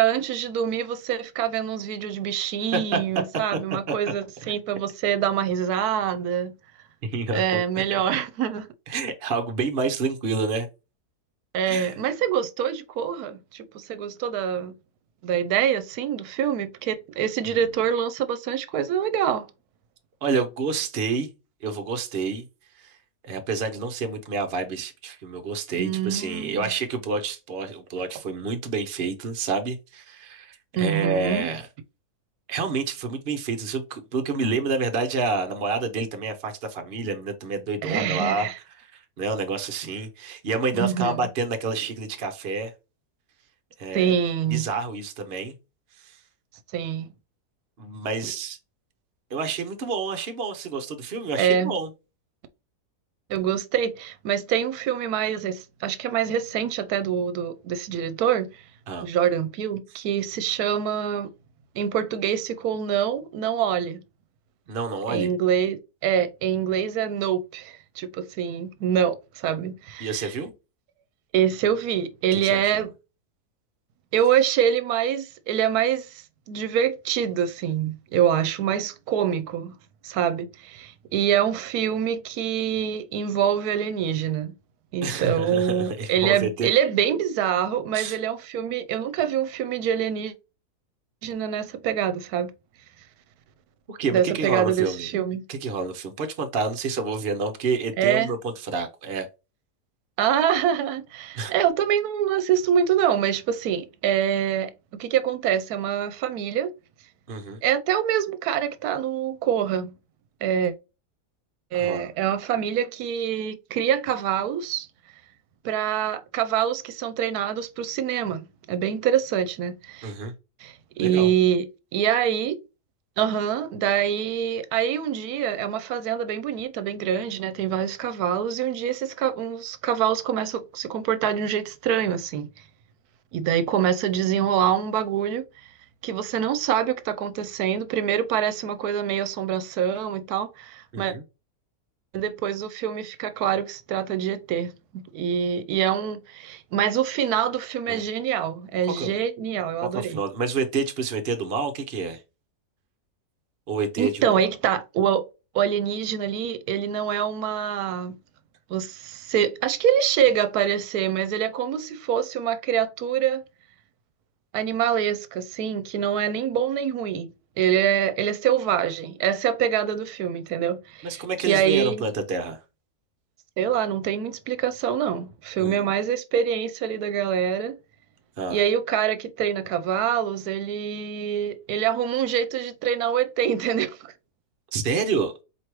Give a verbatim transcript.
antes de dormir, você ficar vendo uns vídeos de bichinho, sabe? Uma coisa assim pra você dar uma risada. É melhor. É algo bem mais tranquilo, né? É, mas você gostou de Corra? Tipo, você gostou da, da ideia, assim, do filme? Porque esse diretor lança bastante coisa legal. Olha, eu gostei, eu vou gostei. É, apesar de não ser muito minha vibe esse tipo de filme, eu gostei. Tipo assim, eu Hum, achei que o plot, o plot foi muito bem feito, sabe? uhum. É, realmente foi muito bem feito. Isso, Pelo que eu me lembro, na verdade, a namorada dele também é parte da família, a menina também é doidona lá, É. né? Um negócio assim. E a mãe dela ficava Uhum. batendo naquela xícara de café. Sim, Bizarro isso também. sim. Mas eu achei muito bom, achei bom. Você gostou do filme? Eu achei É, bom. eu gostei. Mas tem um filme mais, rec- acho que é mais recente até do, do- desse diretor, o Ah, Jordan Peele, que se chama, em português ficou Não, Não Olhe. não, não, Em olhe. inglês, é, em inglês é Nope. Tipo assim, não, sabe? E você viu? O Esse eu vi. que que Ele você é, achou? eu achei ele mais, ele é mais divertido, assim. Eu acho mais cômico, sabe? E é um filme que envolve alienígena. Então, ele Envolve é, ele E T? é bem bizarro, mas ele é um filme. Eu nunca vi um filme de alienígena nessa pegada, sabe? Por quê? Mas o que Dessa que rola no pegada desse filme? O filme. que que rola no filme? Pode contar, não sei se eu vou ver não, porque E T é o meu É. ponto fraco. É. Ah, é, eu também não não assisto muito, não, mas, tipo assim, é, o que que acontece? É uma família. Uhum. É até o mesmo cara que tá no Corra. Ó. É uma família que cria cavalos para cavalos que são treinados para o cinema. É bem interessante, né? Uhum. Legal. E, e aí, aham, daí, aí um dia é uma fazenda bem bonita, bem grande, né? Tem vários cavalos e um dia esses ca- uns cavalos começam a se comportar de um jeito estranho, assim. E daí começa a desenrolar um bagulho que você não sabe o que tá acontecendo. Primeiro parece uma coisa meio assombração e tal, mas Uhum. depois o filme fica claro que se trata de E T. E, e é um. Mas o final do filme é É. genial. É Qual que é, o- genial, eu qual que é o adorei. final? Mas o E T, tipo assim, o E T é do mal, o que que é? Ou o E T é de Então, aí que boa? tá. O, o alienígena ali, ele não é uma. Você. Acho que ele chega a aparecer, mas ele é como se fosse uma criatura animalesca, assim, que não é nem bom nem ruim. Ele é, ele é selvagem. Essa é a pegada do filme, entendeu? Mas como é que E eles vieram pro aí, planeta Terra? sei lá, não tem muita explicação, não. O filme é Hum. mais a experiência ali da galera. E Ah. aí o cara que treina cavalos, ele ele arruma um jeito de treinar o E T, entendeu? Sério?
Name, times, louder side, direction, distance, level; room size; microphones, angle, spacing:
voice 1, 0.0-6.5 7.3-8.7 11.5-14.7 15.2-19.5 25.8-26.7 30.8-31.5 37.8-38.5 40.7-41.2 43.9-44.7 46.7-47.1 51.4-51.7 53.3-58.5 59.0-61.3 61.8-64.0 65.1-70.3 71.3-72.9 74.1-79.7 80.0-84.5 84.9-90.3 91.2-92.5 94.1-95.4 98.0-98.3 100.2-106.7 107.6-109.9 110.4-110.7 111.7-114.9 115.6-120.1 120.6-121.7 121.9-122.6 123.2-132.5 133.3-135.5 136.0-141.1 142.1-150.2 154.0-155.2 155.5-158.2 158.7-163.4 164.5-167.3 167.6-172.1 173.6-177.8 178.5-184.1, right 9 dB, 75° right, 1.1 m, -25 dB
voice 2, 7.0-7.6 8.9-10.7 11.7-12.0 17.5-17.6 20.2-21.3 21.6-22.5 22.8-23.0 23.2-31.7 32.5-38.5 38.8-42.7 43.8-44.1 44.5-45.5 46.0-46.2 47.8-48.6 49.3-51.9 58.9-59.1 64.7-65.3 70.0-70.5 72.3-72.9 85.0-86.7 87.9-88.2 93.9-95.1 95.5-99.3 101.3-101.5 107.3-107.6 111.7-112.1 120.0-120.3 121.0-121.3 140.9-141.2 147.9-148.0 149.0-149.2 149.8-152.2 153.7-154.5 171.0-172.6 175.6-175.8 178.4-178.6 184.7-185.3, right 4 dB, 50° right, 0.7 m, -28 dB
4.6 x 2.9 x 3.0 m
omnidirectional pair, 1.7 m